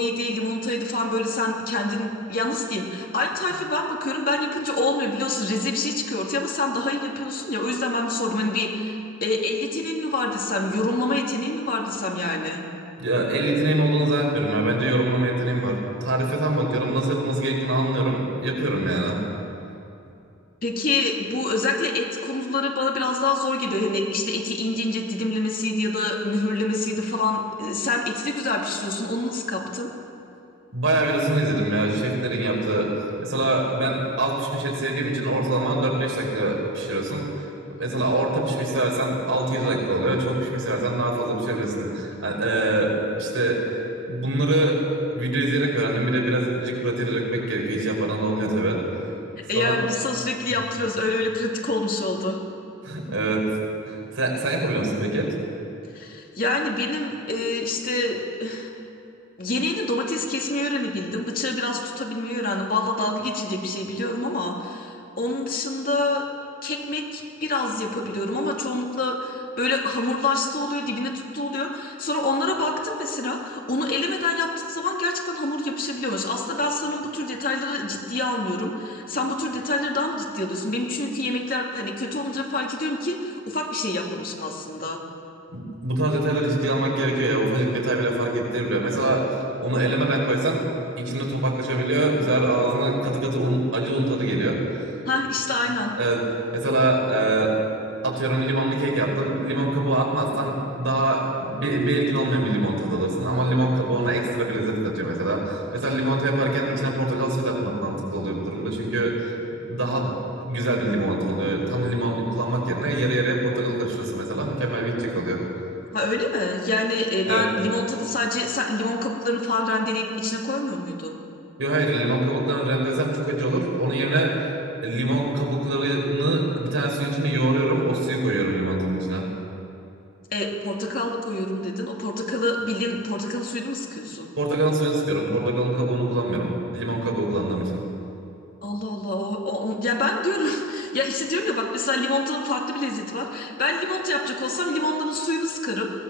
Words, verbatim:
Neydi, Monta'ydı falan böyle sen kendin yalnız diyeyim. Aynı tarifi ben bakıyorum, ben yapınca olmuyor biliyorsun, rezil bir şey çıkıyor ortaya ama sen daha iyi yapıyorsun ya, o yüzden ben bir sordum hani bir e, el yeteneğin mi var desem, yorumlama yeteneğin mi var desem yani. Ya el yeteneğim olduğunu zannetmiyorum ya, bence yorumlama yeteneğim var. Tarife tam bakıyorum, nasıl yapılması gerektiğini anlıyorum, yapıyorum yani. Peki bu özellikle et konuları bana biraz daha zor geliyor. Hani işte eti ince ince dilimlemesiydi ya da mühürlemesiydi falan. Sen eti de güzel pişiriyorsun. Onu nasıl kaptın? Bayağı birisini izledim ya, şeflerin yaptığı. Mesela ben az pişmiş et sevdiğim için ortalama dört beş dakika pişiriyorsun. Mesela orta pişmiş seversen altı yedi dakika oluyor. Çok pişmiş seversen daha fazla pişirebilirsin. Yani, ee, işte bunları video izleyerek öğrendim. Bir de birazcık pratiğe dökmek gerekiyor. Hiç yapmadan olmuyor tabii. Yani biz sana sürekli yaptırıyoruz, öyle öyle pratik olmuş oldu. Evet. Sen, sen yapamıyor musun peki? Yani benim e, işte yeni yeni domates kesmeyi öğrenebildim. Bıçağı biraz tutabilmeyi öğrendim. Valla dalga geçecek bir şey biliyorum ama onun dışında kekmek biraz yapabiliyorum ama çoğunlukla böyle hamurlaştı oluyor, dibine tuttu oluyor. Sonra onlara baktım mesela, onu elemeden yaptığın zaman gerçekten hamur yapışabiliyormuş. Aslında ben sanırım bu tür detayları ciddiye almıyorum. Sen bu tür detayları daha mı ciddiye alıyorsun? Benim çünkü yemekler hani kötü olunca fark ediyorum ki ufak bir şey yapmamışım aslında. Bu tarz detayları ciddiye almak gerekiyor ya, ufacık detay bile fark ettirebiliyor. Mesela onu elemeden koysan içinde topaklaşabiliyor, güzel ağzına katı katı un, acı un tadı geliyor. Ha işte aynen. Ee, mesela e, atıyorum limonlu kek yaptım. Limon kabuğu atmazsan daha bel belirgin olmayan bir limon tadı alırsın ama limon kabuğuna ekstra bir lezzet katıyor mesela. Mesela limonata yaparken içine portakal suyu atmak mantıklı oluyor bu durumda çünkü daha güzel bir limonata oluyor. Tam limon kullanmak yerine yarı yarıya portakal karıştırıyorsun mesela, mükemmel bir içecek oluyor. Ha öyle mi? Yani e, ben evet. Limonatanın sadece sen limon kabuklarını falan rendeleyip içine koymuyor muydun? Yok hayır, limon kabuklarını rendelesem çok acı olur. Onun yerine limon kabuklarını bir tane suyun içine yoğuruyorum, o suyu koyuyorum limonatın içine. E, portakal da koyuyorum dedin. O portakalı bildiğin portakal suyunu mu sıkıyorsun? Portakal suyunu sıkıyorum. Portakalın kabuğunu kullanmıyorum. Limon kabuğu kullandığım için. Allah Allah. O, o, o, ya ben diyorum. Ya işte diyorum ya bak mesela limonatanın farklı bir lezzeti var. Ben limonata yapacak olsam limonların suyunu sıkarım.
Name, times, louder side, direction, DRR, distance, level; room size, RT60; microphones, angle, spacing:
voice 1, 0.0-12.6 20.6-29.9 49.5-52.4 55.9-58.7 59.4-66.3 66.6-85.0 95.1-95.9 115.9-121.2 130.3-134.3 138.6-145.9, left 2 dB, 45° left, 0 dB, 2.5 m, -26 dB
voice 2, 13.0-19.2 30.7-32.9 33.2-37.3 37.8-44.8 45.1-48.8 49.6-49.7 52.8-53.5 53.9-55.3 85.5-89.3 89.6-90.6 91.0-94.6 96.0-96.2 96.5-97.5 98.0-109.3 109.7-110.1 110.4-115.4 117.3-117.5 121.6-124.3 124.8-129.3 134.4-137.8, right 1 dB, 85° right, -1 dB, 5.3 m, -24 dB
23.0 x 18.0 x 7.5 m, 2.7 s
head